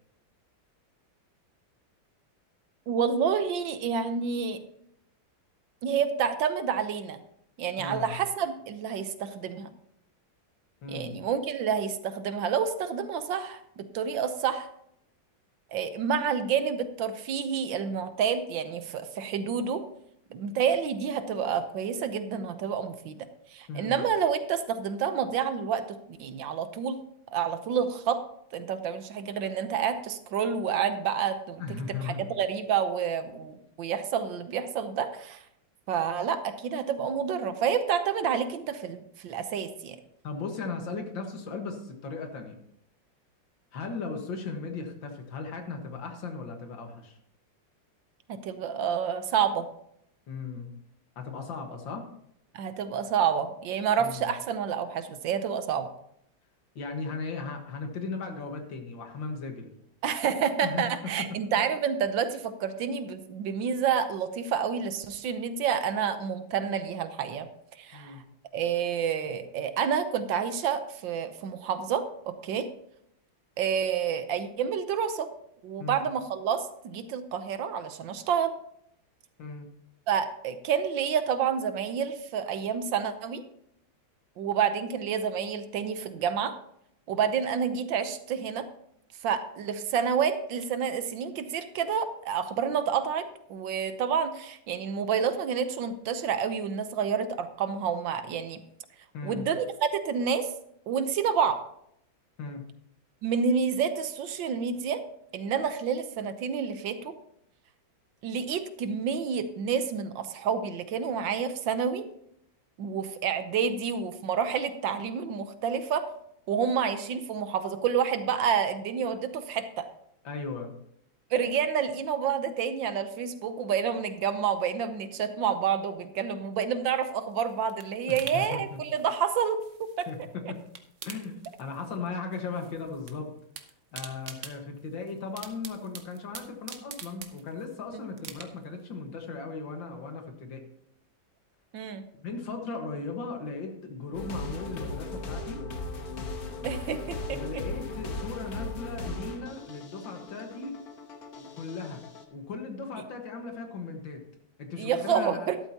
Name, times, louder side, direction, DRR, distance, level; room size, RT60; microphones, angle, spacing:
voice 1, 2.9-4.6 5.8-7.2 7.6-9.7 10.9-14.7 15.7-19.8 20.3-27.0 27.3-28.2 28.5-31.6 32.0-35.4 35.9-40.0 48.3-49.7 52.5-55.9 60.0-67.5 67.8-68.2 68.5-72.7 73.6-75.3 75.6-78.5 80.1-83.4 84.4-86.5 87.1-88.7 89.2-98.6 99.2-100.5 100.9-101.6 103.2-105.0 105.3-107.1 108.2-112.1 112.8-116.1 116.5-119.9 121.3-130.1 141.7-142.0 146.6-147.6 154.8-155.6, right 7 dB, 75° right, 10 dB, 1.5 m, -29 dB
voice 2, 7.8-8.2 10.8-11.1 23.7-24.0 31.6-32.2 40.2-42.6 43.7-47.2 50.3-50.7 51.2-52.1 54.0-54.3 56.8-59.7 60.6-61.4 67.9-68.2 75.8-76.1 79.4-79.7 99.1-99.5 102.4-102.7 120.2-120.7 128.1-128.8 130.1-130.6 131.0-133.3 133.9-140.6 142.2-145.6 147.3-150.8 151.4-152.0 152.3-154.2 154.6-155.5, left 4 dB, 75° left, 4 dB, 2.2 m, -37 dB
sound 1, 127.0-130.3 130.6-132.1 132.3-133.1 133.4-137.7 138.2-138.8 139.2-139.3, right 7 dB, 50° right, 1.0 m, -45 dB
sound 2, 144.1-152.2, left 2 dB, 55° left, 1.5 m, -37 dB
13.0 x 11.5 x 2.8 m, 0.73 s
omnidirectional pair, 2.1 m